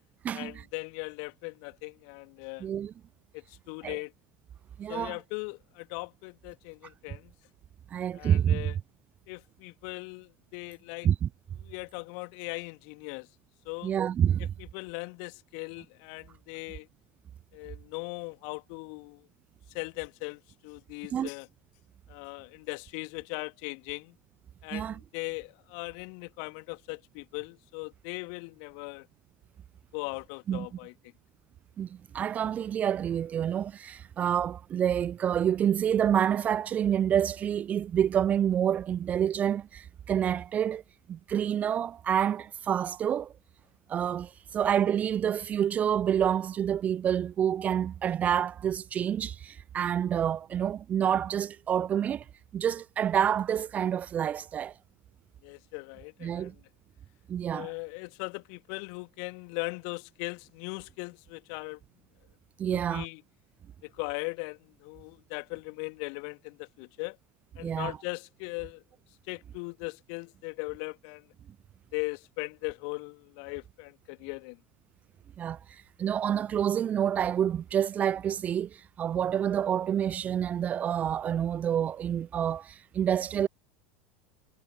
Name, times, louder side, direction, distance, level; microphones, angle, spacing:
voice 1, 0.3-2.7 3.3-4.1 4.9-7.3 8.1-8.8 9.3-11.1 11.6-13.3 13.7-13.9 14.6-16.9 17.5-19.3 19.7-21.5 22.1-24.1 24.6-29.1 29.9-30.9 55.4-56.6 57.5-61.8 62.7-63.2 63.8-67.2 67.6-68.8 69.3-71.3 71.9-74.6, left 40 dB or more, 55° left, 2.4 m, -39 dB
voice 2, 2.6-2.9 3.8-4.0 4.8-5.2 7.9-8.7 11.0-11.3 13.8-14.5 21.1-21.3 24.7-25.0 30.5-30.7 31.8-40.8 41.1-43.3 43.9-52.2 52.5-54.7 56.2-56.5 57.3-57.7 62.6-63.1 67.6-68.0 75.4-83.5, right 9 dB, 30° right, 0.4 m, -28 dB
figure-of-eight pair, 80°, 5 cm